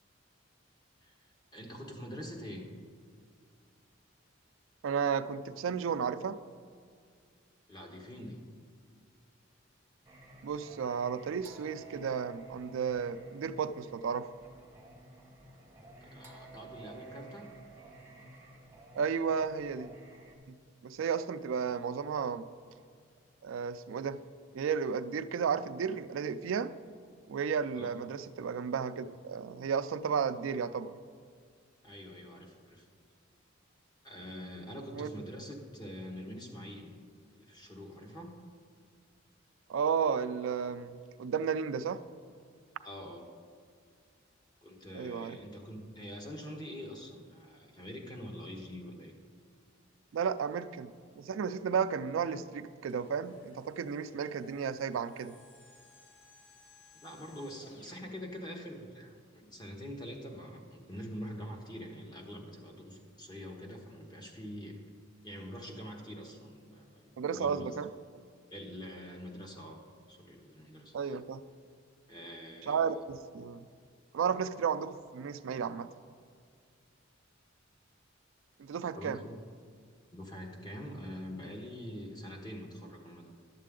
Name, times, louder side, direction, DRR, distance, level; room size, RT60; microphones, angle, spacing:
voice 1, 1.0-2.7 7.7-8.4 16.0-17.5 21.1-21.3 27.7-27.9 31.8-32.9 34.0-36.9 37.3-38.4 42.8-43.2 44.6-49.1 57.0-64.8 65.2-67.8 68.5-69.8 70.1-71.2 72.1-72.9 78.9-79.3 80.1-83.3, equal, 20° left, 1 dB, 1.1 m, -45 dB
voice 2, 4.8-6.4 10.4-14.3 18.9-19.9 20.5-20.6 20.8-22.5 23.4-24.2 24.5-26.7 27.3-30.9 35.0-35.1 39.7-42.0 44.9-45.4 50.1-55.3 67.2-67.9 70.9-71.4 72.7-73.6 74.1-75.9 78.6-79.2, right 6 dB, 80° right, 12 dB, 0.3 m, -33 dB
Singing, 10.0-20.3, right 2 dB, 15° right, 0.8 m, -53 dB
sound 1, 52.9-58.0, left 3 dB, 65° left, 1.5 m, -58 dB
11.0 x 7.4 x 3.7 m, 2.1 s
head